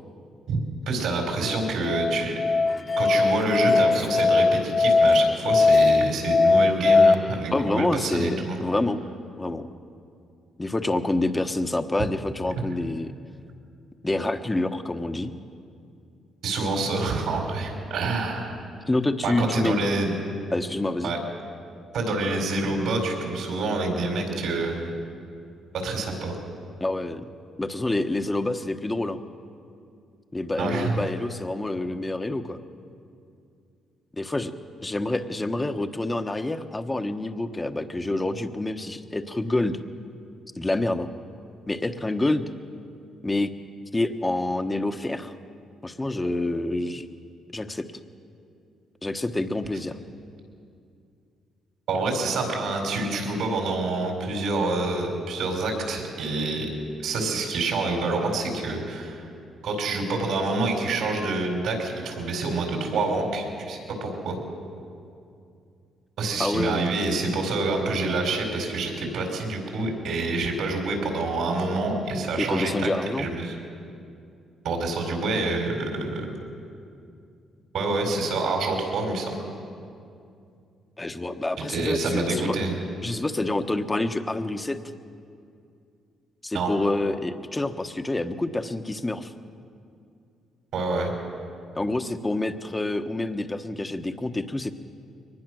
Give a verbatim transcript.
En plus, t'as l'impression que tu... quand tu vois le jeu, t'as l'impression que ça va être répétitif, mais à chaque fois, c'est, c'est une nouvelle game avec Ah, de nouvelles vraiment, personnes et c'est tout. vraiment, vraiment. Des fois, tu rencontres des personnes sympas, des fois, tu rencontres des, des raclures, comme on dit. C'est souvent ça, en vrai. Sinon, toi, Ouais, tu, quand tu t'es dans mets. les... Ah, excuse-moi, vas-y. Ouais. Pas dans les élos bas, tu tombes souvent avec des mecs euh, pas très sympas. Ah ouais. Bah, de toute façon, les, les Alobas, c'est les plus drôles, hein. Les bas, Ah les bas oui. Elo, c'est vraiment le, le meilleur Elo, quoi. Des fois, j'ai- j'aimerais, j'aimerais retourner en arrière, avoir le niveau que, bah, que j'ai aujourd'hui, pour même si être gold, c'est de la merde, hein. Mais être un gold, mais qui est en Elo fer, franchement, je, je- j'accepte. J'accepte avec grand plaisir. En vrai, c'est simple, hein. Tu, tu peux pas pendant plusieurs, euh, plusieurs actes. Et ça, c'est ce qui est chiant avec Valorant, c'est que quand tu joues pas pendant un moment et que tu changes de d'acte, ils te font baisser au moins de trois ranks. Tu sais pas pourquoi. Moi, c'est Ah ce qui ouais, m'est ouais. arrivé et c'est pour ça un peu j'ai lâché parce que j'étais platine du coup et j'ai pas joué pendant un moment et ça a Et t'es changé redescendu à d'acte un et je an? me suis bon, descendu, ouais, euh, ouais, ouais, c'est ça, Argent trois, il me semble. Ouais, je vois. Bah après, c'est ça, J'étais, ça m'a c'est, c'est pas- dégoûté. je sais pas si t'as déjà entendu parler du Arm Reset. C'est Non, pour. Euh, et- tu vois, genre, parce que tu vois, il y a beaucoup de personnes qui smurfent. ouais, ouais. En gros, c'est pour mettre. Euh, ou même des personnes qui achètent des comptes et tout, c'est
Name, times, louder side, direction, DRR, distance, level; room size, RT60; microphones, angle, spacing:
voice 1, 0.5-2.3 3.0-8.6 12.6-12.7 16.4-18.6 19.2-20.3 21.0-21.2 21.9-25.0 25.8-26.3 30.6-31.0 51.9-56.7 57.0-59.2 59.6-64.4 66.2-72.9 73.2-73.5 74.6-76.3 77.7-79.4 81.7-82.7 86.5-86.7 90.7-91.1, right 3 dB, 75° right, 2 dB, 4.5 m, -27 dB
Musical instrument, 1.5-7.1, left 3 dB, 35° left, 0.7 m, -19 dB
voice 2, 7.5-9.0 9.4-9.7 10.6-13.1 14.0-15.3 18.9-19.8 20.5-21.1 26.8-27.2 27.6-29.2 30.3-32.6 34.1-34.5 34.8-39.8 40.6-41.1 41.7-42.5 43.2-43.5 43.9-45.3 45.8-47.1 47.5-47.9 49.0-49.9 66.4-66.9 72.4-73.3 81.0-82.6 83.0-84.8 86.4-89.3 91.7-94.7, left 2 dB, 15° left, 9 dB, 1.1 m, -27 dB
23.0 x 19.5 x 6.3 m, 2.4 s
cardioid pair, 90°, 0 cm